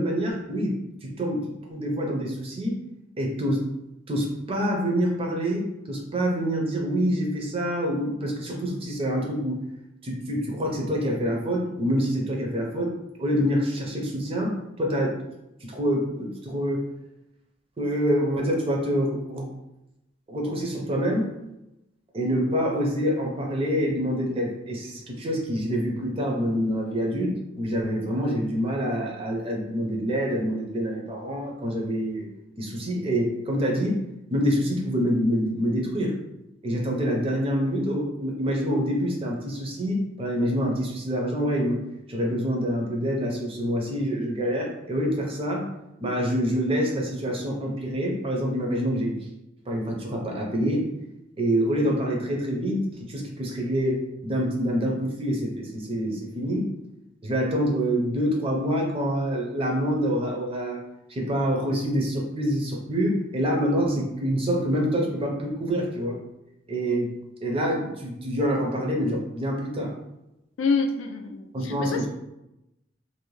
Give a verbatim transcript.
De manière, oui, tu tombes, tu trouves des fois dans des soucis et tu n'oses pas venir parler, tu n'oses pas venir dire oui, j'ai fait ça, ou, parce que surtout si c'est un truc où tu, tu, tu crois que c'est toi qui as fait la faute, ou même si c'est toi qui as fait la faute, au lieu de venir chercher le soutien, toi tu trouves, tu trouves euh, on va dire, tu vas te retrousser sur toi-même et ne pas oser en parler et demander de l'aide. Et c'est quelque chose qui, je l'ai vu plus tard dans ma vie adulte, où j'avais vraiment j'ai eu du mal à, à, à demander de l'aide, à demander de l'aide à mes parents quand j'avais des soucis. Et comme tu as dit, même des soucis qui pouvaient me, me, me détruire. Et j'attendais la dernière minute. Au, imaginons au début, c'était un petit souci. Enfin, imaginons un petit souci d'argent. Ouais, j'aurais besoin d'un peu d'aide. Là, ce, ce mois-ci, je, je galère. Et au lieu de faire ça, bah, je, je laisse la situation empirer. Par exemple, imaginons que j'ai pas une voiture à, à payer. Et au lieu d'en parler très très vite, quelque chose qui peut se régler d'un coup de fil et c'est fini, je vais attendre deux trois mois quand l'amende aura, aura je sais pas, reçu des surplus, des surplus. Et là, maintenant, c'est une somme que même toi, tu ne peux pas couvrir, tu vois. Et, et là, tu, tu viens en parler, mais genre bien plus tard. Mmh, mmh. Franchement,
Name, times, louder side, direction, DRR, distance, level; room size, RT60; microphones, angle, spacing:
voice 1, 0.0-2.8 3.2-3.7 4.1-9.6 10.0-12.9 13.2-15.2 15.6-16.9 17.8-19.5 20.3-21.3 22.1-32.3 32.6-34.0 34.3-36.2 36.6-41.8 42.1-45.7 46.0-49.2 49.7-50.9 51.4-56.7 57.2-60.8 61.1-66.2 66.7-69.9 71.5-72.1, equal, 30° right, 0 dB, 0.5 m, -26 dB
voice 2, 70.6-72.1, left 4 dB, 85° left, 5 dB, 0.4 m, -27 dB
2.6 x 2.1 x 3.1 m, 0.89 s
head